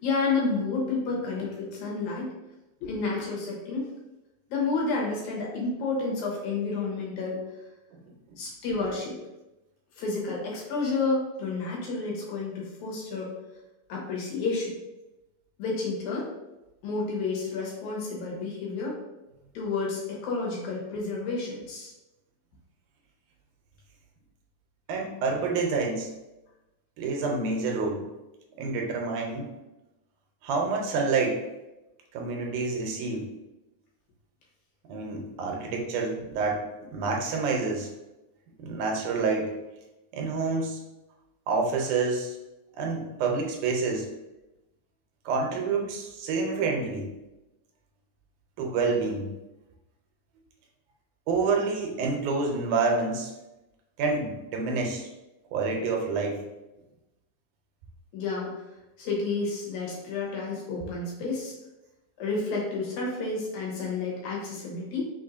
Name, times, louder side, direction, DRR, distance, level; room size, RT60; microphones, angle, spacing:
voice 1, 0.0-2.3 2.8-3.9 4.5-7.4 8.4-9.2 10.0-13.3 13.9-14.8 15.6-16.3 16.8-19.0 19.5-21.9 58.1-58.5 59.0-61.5 62.2-65.0, left 3 dB, 70° left, -3 dB, 2.4 m, -30 dB
voice 2, 24.9-26.1 27.0-28.0 28.6-29.5 30.4-31.4 32.1-33.3 34.8-37.9 38.6-39.5 40.1-40.8 41.5-42.4 42.8-44.1 45.3-47.1 48.6-49.3 51.3-53.3 54.0-55.1 55.5-56.4, right 4 dB, 85° right, 0 dB, 2.1 m, -28 dB
5.1 x 3.6 x 2.6 m, 0.99 s
omnidirectional pair, 3.6 m